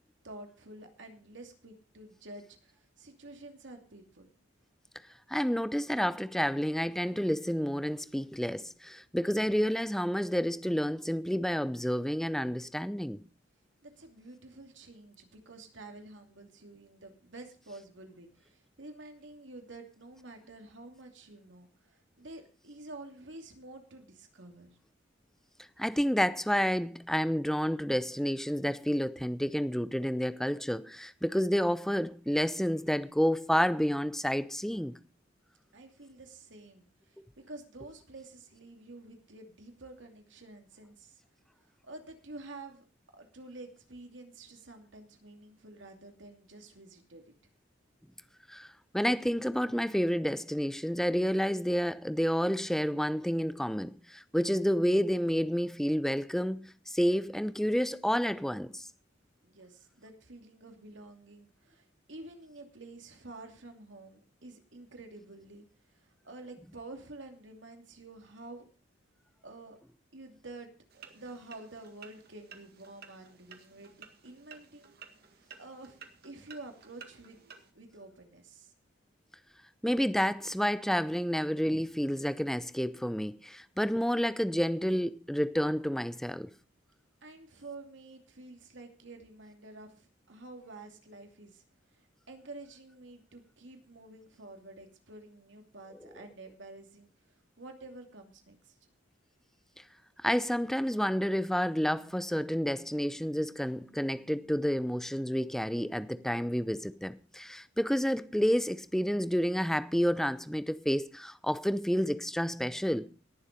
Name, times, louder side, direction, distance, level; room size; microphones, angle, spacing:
voice 1, 0.2-4.4 13.8-24.8 35.7-41.2 41.8-42.8 43.1-47.2 59.4-65.7 65.9-68.7 69.4-69.8 70.1-74.9 75.2-76.0 76.2-77.4 77.7-78.7 87.2-91.6 91.9-97.1 97.6-98.8, right 2 dB, 70° right, 2.6 m, -49 dB
voice 2, 5.3-13.2 25.8-35.0 37.2-37.3 48.5-48.7 48.9-58.9 79.8-86.5 100.2-113.1, equal, ahead, 0.6 m, -30 dB
sound 1, 70.9-77.7, right 6 dB, 55° right, 1.9 m, -54 dB
sound 2, 101.1-106.5, right 6 dB, 50° left, 4.3 m, -63 dB
18.0 x 7.2 x 5.3 m
head